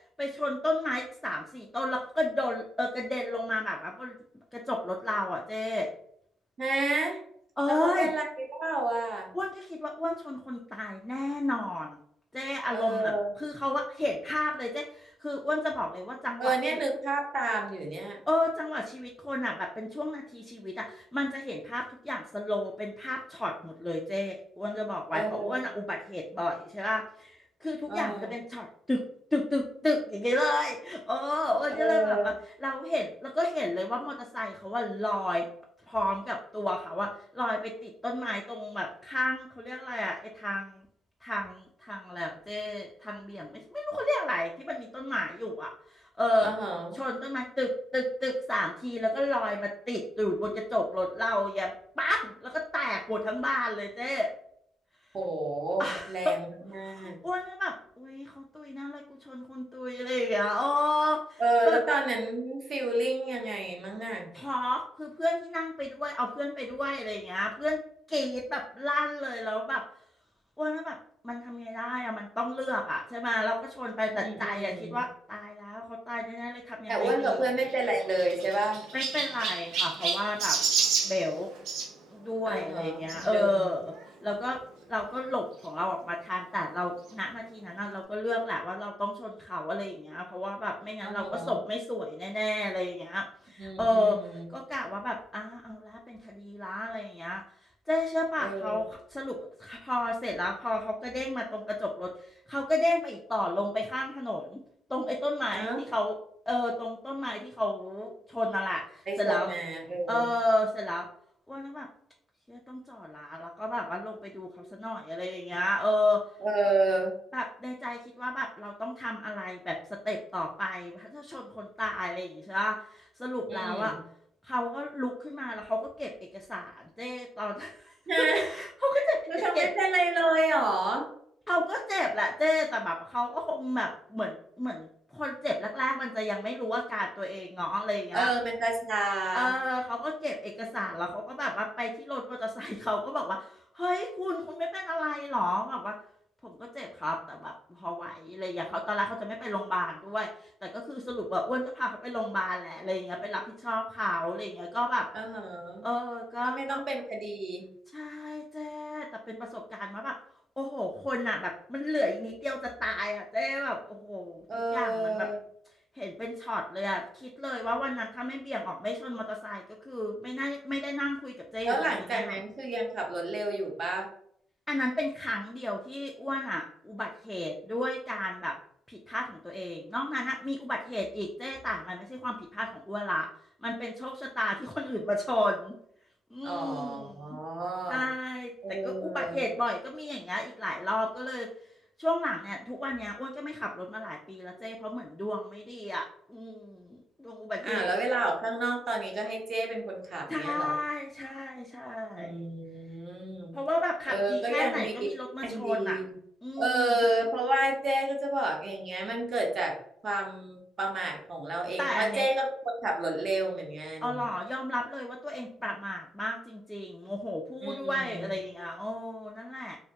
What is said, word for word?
ไปชนต้นไม้สามสี่ต้นแล้วก็โดนเออกระเด็นลงมาแบบว่าบนกระจกรถเราอ่ะเจ๊ฮะเอ้แล้วเขายเป็นอะไรเปล่าอ่ะอ้วนก็คิดว่าอ้วนชนคนตายแน่นอนเจ๊อาเรมณ์แบบออคือเขาว่าเห็นภาพเลยเจ๊คืออ้วนจะบอกเลยว่าจังหวะที่ เออเนี่ยนึกภาพตามอยู่เนี่ยเออจังหวะชีวิตคนอ่ะแบบเป็นช่วงนาทีชีวิตอ่ะมันจะเห็นภาพทุกอย่างสโลว์เป็นภาพช็อตหมดเลยเจ๊อ้วนจะบอกเอไว้เพราะอ้วนอะออุบัติเหตุบ่อยใช่ป่ะคือทุกเออย่างมันจะเป็นอช็อตตึกตึกตึกตึกอย่างเงี้ยเลยเอออ้วนเก็เลยแบบว่าออเราเห็นแล้วก็เห็นเลยว่ามอเตอร์ไซค์เขาว่าลอยพร้อมกับตัวเขาว่าลอยไปติดต้นไม้ตรงแบบข้างเขาเรียกอะไรอะไอทางทางทางแหลมเจทางเบี่ยงไม่ไม่รู้เขาเรียกอะไรที่มันมีต้นไม้อยู่อ่ะเอออ่าฮะชนต้นไม้ตึกตึกตึกสามทีแล้วก็ลอยมาติดอยู่บนกระจกรถเราอย่าปั้งแล้วก็แตกหมดทั้งบ้านเลยเจ้ โหแรงมากอ้วนก็แบบอุ้ยเขาตุยนะอะไรกูชนคนตุยอะไรอย่างเงี้ยโอ้เออแล้วตอนนั้นฟีลลิ่งยังไงมั้งอ่ะช็อกคือเพื่อนที่นั่งไปด้วยเอาเพื่อนไปด้วยอะไรอย่างเงี้ยเพื่อนกรีดแบบลั่นเลยแล้วแบบอ้วนก็แบบมันทำไงได้อะมันต้องเลือกอะใช่ไหมเราก็ชนไปแต่ใจอืมอืมอืมอะคิดว่าตายแล้วเขาตายแน่ๆเลยทำยัแต่งไงดี อ้วนกับเพื่อนไม่เป็นไรเลยใช่ป่ะไม่เป็นไรค่ะเพราะว่าแบบเบลด้วอ่ายอะไรอย่างเงี้ยเอเบลอแล้วก็เราก็หลบของเราออกมาทันแต่เราณนาทีนั้นน่ะเราก็เลือกแหละว่าเราต้องชนเขาอะไรอย่างเงี้ยเพราะว่าแบบไม่งั้อ่านเราก็ศพไม่สวยแน่ๆอะไรอย่างเงี้ยอืมเอออืมก็กะว่าแบบอ่าเอาละเป็นคดีละอะไรอย่างเงี้ยเจ๊เชื่อเปเล่าเขาออสรุปพอเสร็จแล้วพอเขาก็เด้งมาตรงกระจกรถเขาก็เด้งไปอีกต่อลงไปข้างถนนตรงไอ้ต้นไม้อ้าวที่เขาเออตรงต้นไม้ที่เขาชนน่ะแหละไปเสร็จแล้วชนมาเอเอออเสร็จแล้วอ้วนก็แบบเชื่อต้องจอดละแล้วก็แบบว่าลงไปดูเขาซะหน่อยอะไรอย่างเงี้ยเออเออแบบในใจคิดว่าแบบเราต้องทำอะไรแบบสเต็ปต่อไปถ้าชนคนตายอะไรอย่างงี้ใช่ปะสรุปอืแล้วอ่ะมเขาก็ลุกขึ้นมาแล้วเขาก็เก็บเอกสารเจ้ตอน ฮะ เขาก็จะแล้วเขาเก็บ ไม่เป็นไรเลยเหรอเขาก็เจ็บแหละเจ้แต่แบบเขาก็คงแบบเหมือนเหมือนคนเจ็บแรกๆมันจะยังไม่รู้อาการตัวเองเนาะอะไรอย่างเอเงี้ยอมันจะชาเออเขาก็เก็บเอกสารแล้วเขาก็แบบว่าไปที่รถมอเตอร์ไซค์เขาก็บอกว่าเฮ้ยคุณคุณไม่เป็นอะไรหรอแบบว่าผมก็เจ็บครับแต่แบบพอไหวอะไรอย่างเขาตอนแรกเขาจะไม่ไปโรงพยาบาลด้วยแต่ก็คือสรุปว่าอ้วนก็พาเขาไปโรงพยาบาลแหละอะไรอย่างเงี้ยไปรับผิดชอบเขาอะไรอย่างเงี้ยก็แบบอ่าฮะเออก็ ก็ไม่ต้องเป็นคดีใช่เจ๊แต่เป็นประสบการณ์ว่าแบบโอ้โหคนอ่ะแบบมันเหลืออีกนิดเดียวจะตายอ่ะเจ๊แบบโอ้โหเทุกอย่างมันแบบออเห็นเป็นช็อตเลยอ่ะคิดเลยว่าวันนั้นถ้าไม่เบี่ยงออกไม่ชนมอเตอร์ไซค์ก็คือไม่น่าไม่ได้นั่งคุยกับเจ๊แล้วหลังจากนั้นคือยังขับรถเร็วอยู่ป่ะอันนั้นเป็นครั้งเดียวที่อ้วนอ่ะอุบัติเหตุด้วยการแบบผิดพลาดของตัวเองนอกนั้นนะมีอุบัติเหตุอีกเจ๊ต่างมันไม่ใช่ความผิดพลาดของอ้วนละมันเป็นโชคชะตาที่คนอื่นมาชนอือ๋อม ใช่เแต่ก็อุบัติเหออตุบ่อยก็มีอย่างเงี้ยอีกหลายรอบก็เลยช่วงหลังเนี่ยทุกวันเนี้ยอ้วนก็ไม่ขับรถมาหลายปีแล้วเจ้เพราะเหมือนดวงไม่ดีอ่ะอืมดวงอุบัติเหอ่าแล้วตุเวลาออกข้างนอกตอนนี้ก็ให้เจ้เป็นคนขับใช่เงี้ยเหรอใช่ใช่อืมเพราะว่าแบบเออขับดีก็แค่ไหนก็ยังมีมีรถมาชยังดีนอ่ะอืเอมอเพราะว่าเจ้ก็จะบอกอย่างเงี้ยมันเกิดจากความประมาทของเราเองเพราะแต่อันเนี้ย เจ้ก็เป็นคนขับรถเร็วเหมือนกันอ๋อเหรอยอมรับเลยว่าตัวเองประมาทมากจริงๆโมโหผู้อืด้วยอะไรอมย่างเงี้ยโอ้นั่นแหละ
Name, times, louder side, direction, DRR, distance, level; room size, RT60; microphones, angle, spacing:
voice 1, 0.2-4.2 4.5-5.9 7.6-8.1 9.3-12.0 12.3-16.8 18.3-29.0 29.3-32.3 32.6-35.5 35.9-40.8 41.2-46.5 46.9-54.3 55.8-56.4 56.8-61.8 64.3-67.8 68.1-69.8 70.6-71.0 71.2-77.4 78.9-80.6 81.0-81.5 82.1-83.9 84.2-84.6 84.9-97.4 97.9-98.8 99.1-104.6 104.9-106.2 106.5-109.5 110.1-111.1 111.5-111.9 112.5-116.2 117.3-119.8 120.0-123.9 124.4-129.7 131.5-134.9 135.1-138.3 139.3-145.9 146.4-155.1 155.8-156.8 157.9-160.1 160.6-165.3 166.0-171.7 172.1-172.3 174.7-178.6 178.9-183.3 183.6-185.7 186.3-187.4 187.9-191.5 192.0-197.9 200.3-202.4 203.5-206.0 206.4-207.0 211.8-212.3 214.0-219.8, left 1 dB, 10° left, 0 dB, 0.3 m, -32 dB
voice 2, 6.6-7.2 7.7-9.3 12.7-13.3 16.4-18.2 25.1-25.6 27.9-28.3 31.7-32.3 46.4-47.0 55.1-57.2 61.4-64.3 74.2-75.0 76.9-78.8 82.5-83.8 91.0-91.6 93.6-94.5 98.4-98.8 105.5-105.8 109.1-110.3 116.4-117.1 123.5-123.9 128.1-128.4 129.3-131.1 138.1-139.5 155.1-155.9 156.4-157.7 164.5-165.4 171.7-174.1 186.4-188.0 188.6-189.5 197.6-200.7 202.1-203.5 204.1-204.9 205.4-206.2 206.6-209.8 210.0-214.2 217.6-218.3, right 2 dB, 45° right, 1 dB, 0.6 m, -30 dB
Chirp tweet, 77.6-81.9 83.1-83.3 84.0-84.1 84.3-84.4 85.6-85.7, right 6 dB, 90° right, 0.4 m, -30 dB
2.1 x 2.1 x 2.7 m, 0.68 s
cardioid pair, 90°, 0 cm